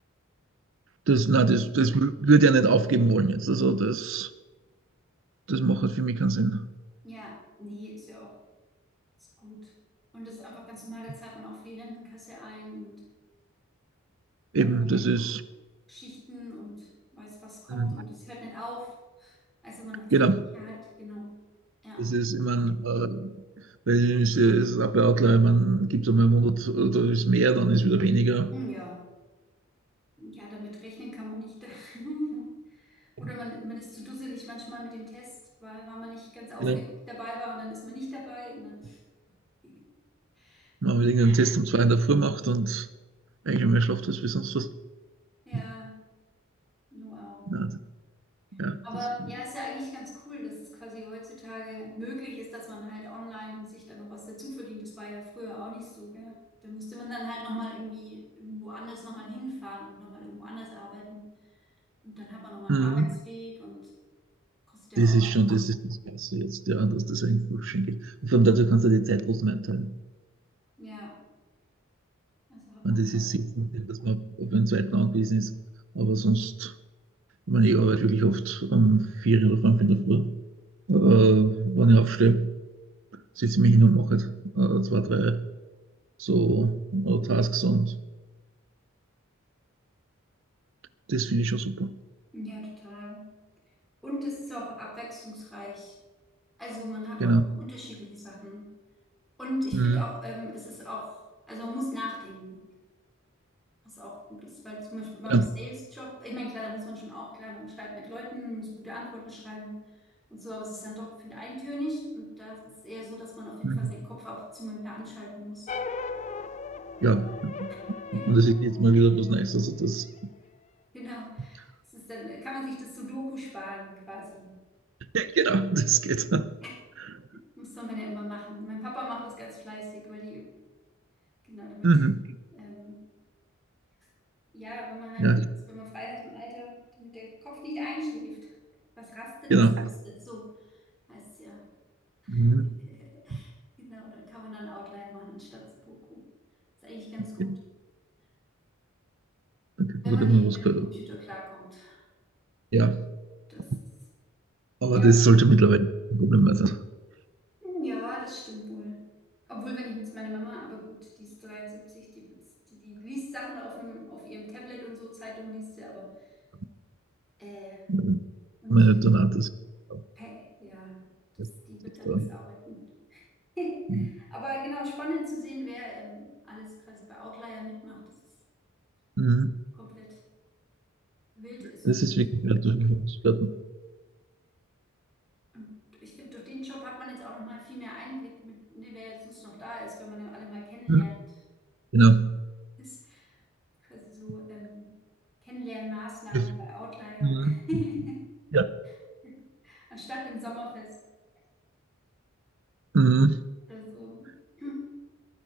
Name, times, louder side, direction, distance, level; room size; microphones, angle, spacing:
voice 1, 1.1-4.3 5.5-6.7 14.5-15.4 17.7-17.9 20.1-20.4 22.0-23.3 23.9-28.5 36.6-36.8 40.8-42.9 43.5-44.7 45.5-45.6 47.5-47.8 48.5-48.8 62.7-63.2 65.0-69.9 72.8-75.5 75.9-76.7 77.5-80.4 80.9-82.5 83.4-85.5 86.2-88.0 91.1-91.9 97.2-97.4 99.7-100.0 105.3-105.4 113.6-113.9 117.0-117.7 118.1-120.0 125.1-126.5 131.8-132.2 135.2-135.5 139.5-139.9 142.3-142.7 147.4-147.6 149.8-150.9 152.7-153.1 154.8-156.8 167.9-168.2 168.7-169.5 169.9-170.0 171.4-171.5 172.0-172.3 173.9-174.0 179.2-179.5 181.8-183.6 190.9-191.0 191.9-192.4 196.3-196.5 197.2-197.6 198.5-198.7 202.9-203.4, right 3 dB, 60° right, 0.6 m, -22 dB
voice 2, 7.0-8.3 9.4-9.7 10.1-13.0 14.6-15.2 15.9-18.9 19.2-19.4 19.6-21.4 21.8-22.1 28.5-29.1 30.2-35.4 35.6-39.0 39.6-39.8 40.4-40.7 45.5-46.1 46.9-47.5 48.8-61.2 62.0-63.9 64.7-65.3 70.8-71.2 72.5-73.2 92.3-93.3 94.0-96.0 96.6-98.7 99.4-101.2 101.5-102.7 103.8-109.8 110.3-115.7 117.7-117.8 118.1-118.3 120.9-124.6 126.6-126.7 127.6-130.5 131.5-131.9 132.5-133.1 134.5-135.4 135.7-138.4 139.0-139.7 140.0-140.5 141.1-141.6 142.2-143.5 143.8-146.3 146.8-147.5 150.0-152.0 153.5-153.9 154.9-155.1 157.6-159.1 159.5-162.4 162.7-166.1 167.4-167.9 168.6-169.0 170.2-171.1 171.7-172.8 173.1-173.2 173.6-178.2 179.8-180.2 181.4-182.0 185.5-191.1 192.8-193.4 193.8-195.0 195.4-198.3 199.2-201.0 203.7-204.7, equal, ahead, 3.5 m, -40 dB
sound 1, 115.7-120.3, left 4 dB, 30° left, 0.5 m, -38 dB
23.5 x 9.6 x 4.0 m
head